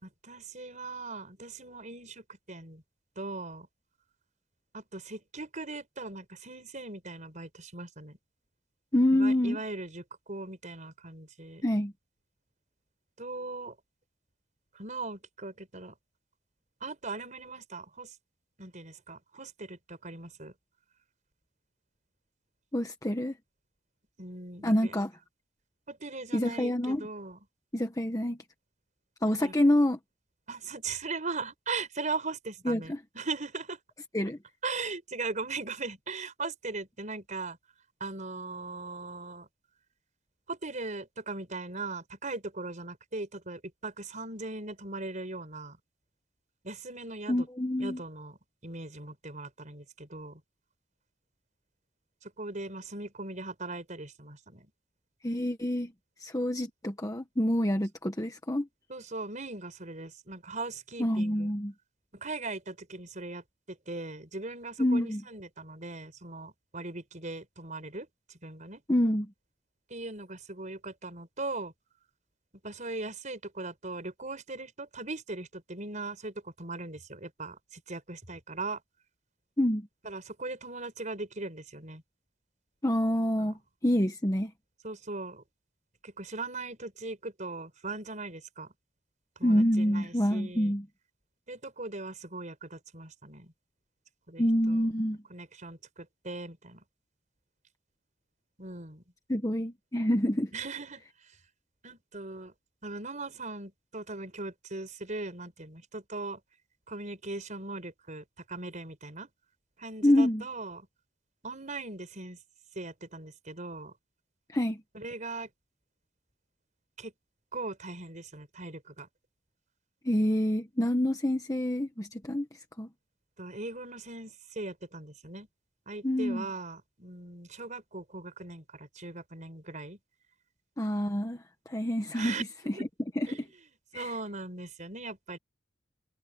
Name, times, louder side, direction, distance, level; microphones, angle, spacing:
voice 1, 0.0-2.8 3.2-3.7 4.7-8.2 9.1-11.6 13.2-13.8 14.7-15.9 16.8-18.2 18.6-20.5 24.2-24.9 25.9-27.4 29.3-29.7 30.5-33.8 34.6-37.6 38.0-39.5 40.5-45.8 46.6-47.5 47.8-50.4 52.2-54.7 58.9-61.5 62.1-68.8 69.9-71.7 72.6-78.8 80.0-82.0 83.4-83.5 84.8-85.4 86.0-88.7 89.4-90.7 91.5-93.5 94.3-94.9 95.3-96.8 98.6-99.0 100.5-101.0 101.8-102.5 102.8-106.4 106.9-109.3 109.8-110.8 111.4-112.4 112.8-113.9 114.9-115.5 117.0-117.1 117.5-119.1 123.4-125.5 125.9-130.0 132.1-132.4 132.7-132.8 133.3-133.4 133.9-135.4, right 3 dB, 40° right, 5.2 m, -39 dB
voice 2, 8.9-9.6 11.6-11.9 22.7-23.4 24.6-25.1 26.3-27.1 27.7-28.4 29.2-30.0 32.6-33.0 34.1-34.4 47.3-48.0 55.2-55.9 56.2-58.7 61.0-61.7 64.8-65.2 68.9-69.3 79.6-79.9 82.8-84.5 89.4-90.9 94.4-95.2 99.3-100.5 110.0-110.4 114.5-114.8 120.0-122.5 122.8-122.9 126.0-126.5 130.8-132.4 132.7-132.9 133.1-133.5 133.9-134.1, left 1 dB, 15° left, 1.2 m, -27 dB
head